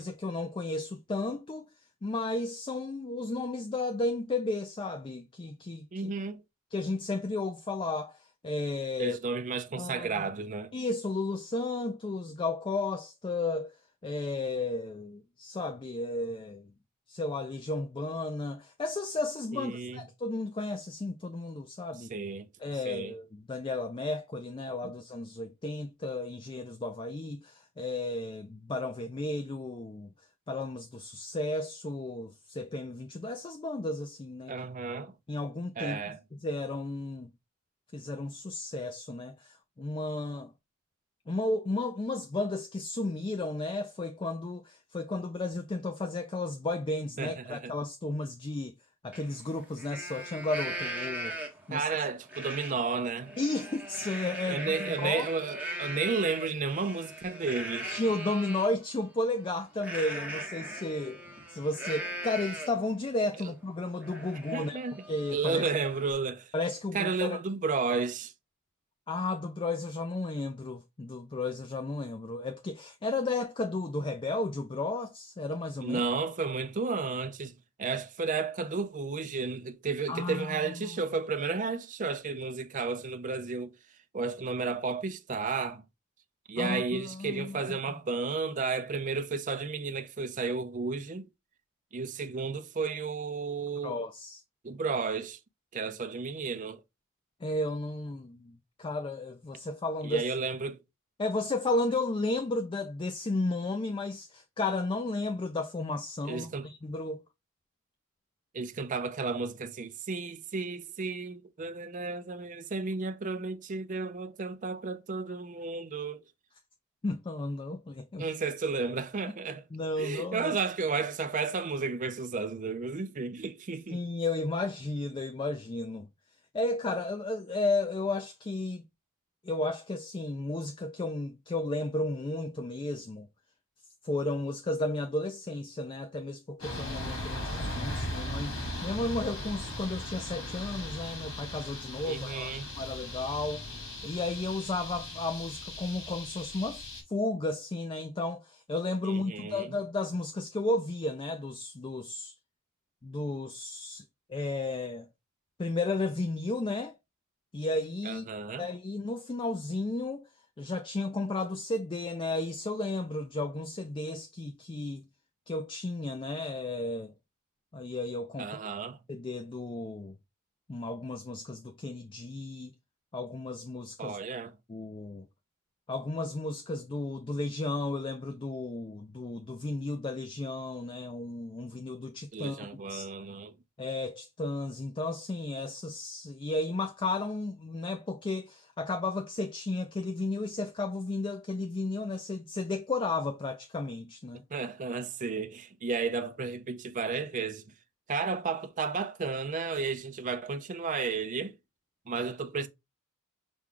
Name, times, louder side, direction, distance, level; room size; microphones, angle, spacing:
voice 1, 0.0-1.7 2.0-6.1 6.7-9.2 9.8-10.2 10.7-13.8 14.0-16.7 17.1-22.1 22.6-30.1 30.5-34.5 35.3-36.0 36.4-37.3 37.9-40.5 41.3-48.7 49.0-51.4 51.7-51.9 53.4-55.3 57.9-61.2 61.5-64.8 65.1-65.7 66.5-67.4 69.1-76.0 80.1-80.7 86.6-87.8 93.8-94.4 97.4-100.2 101.2-107.2 117.0-118.2 119.7-120.5 123.9-126.1 126.5-128.8 129.4-133.3 134.0-142.5 142.8-152.3 153.0-154.0 154.3-155.1 155.6-157.0 157.5-158.3 158.6-160.2 160.6-165.0 165.5-167.1 167.7-168.5 169.1-170.2 170.7-172.7 173.1-174.2 174.7-175.3 175.9-183.1 183.8-194.4, left 2 dB, 25° left, 0.3 m, -33 dB
voice 2, 5.9-6.4 9.0-10.7 19.5-20.0 21.9-22.5 22.9-23.1 24.8-24.9 34.5-35.1 35.8-36.2 47.2-47.7 51.7-53.3 54.5-57.9 63.4-63.5 64.5-65.0 65.3-66.5 66.9-68.3 75.8-77.5 77.8-83.8 84.1-85.8 86.5-91.2 91.9-94.0 94.6-95.4 95.7-96.8 100.0-100.8 106.3-106.7 108.5-116.2 118.2-119.6 120.0-124.0 142.1-142.7 149.0-149.7 158.0-158.7 168.4-169.0 174.0-174.6 182.3-183.5 194.5-197.6 198.1-201.5 202.1-202.7, right 4 dB, 40° right, 0.5 m, -33 dB
Livestock farm animals working animals, 49.1-49.2 49.6-51.7 52.3-52.7 53.1-58.7 59.8-62.9 63.3-63.4 63.8-66.1, right 1 dB, 5° right, 0.9 m, -39 dB
sound 1, 136.6-147.0, left 1 dB, 70° left, 2.1 m, -38 dB
6.0 x 2.3 x 3.6 m
head